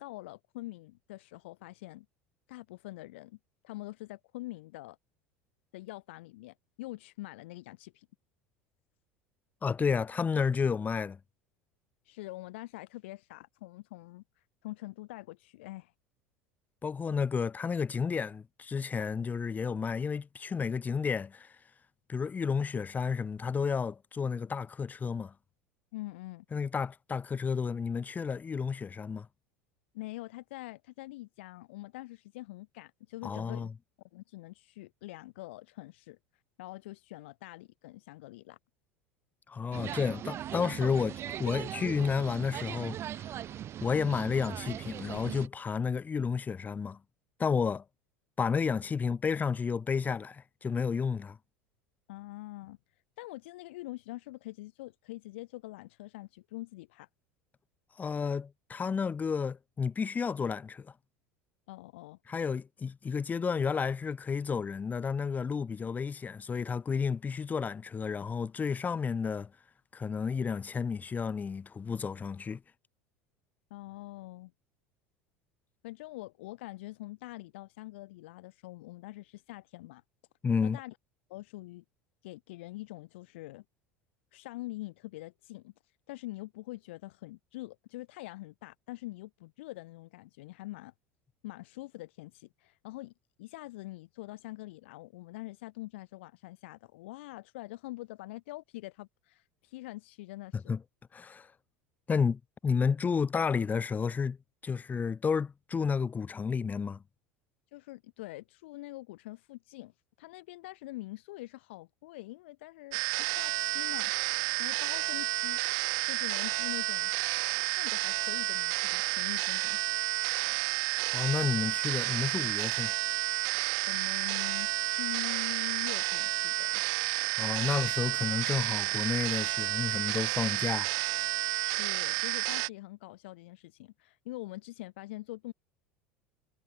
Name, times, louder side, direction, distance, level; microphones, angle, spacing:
voice 1, 0.0-2.1 2.5-3.4 3.6-5.0 5.7-8.1 12.1-14.2 14.6-15.9 25.9-26.5 29.9-33.7 34.1-36.2 36.6-38.6 52.1-52.8 53.2-57.1 61.7-62.2 73.7-74.5 75.8-80.0 80.6-80.9 81.3-81.8 82.2-83.6 84.3-85.7 86.1-90.9 91.4-93.1 93.4-100.8 107.7-109.9 110.2-113.0 113.3-115.6 116.1-117.1 117.7-119.8 123.9-126.8 131.6-135.5, left 19 dB, 65° left, 1.7 m, -44 dB
voice 2, 9.6-11.2 16.8-21.5 22.1-25.3 26.5-29.3 33.2-33.7 39.5-43.3 43.8-47.0 47.4-47.8 48.4-51.4 58.0-60.9 62.3-69.5 69.9-72.6 80.4-80.8 100.7-100.8 101.1-101.5 102.1-104.4 104.6-107.0 121.1-122.9 127.4-130.9, left 6 dB, 25° left, 3.7 m, -31 dB
sound 1, 39.7-45.5, right 11 dB, 40° right, 2.0 m, -39 dB
sound 2, 112.9-132.7, right 38 dB, 55° right, 1.4 m, -31 dB
figure-of-eight pair, 75°, 7 cm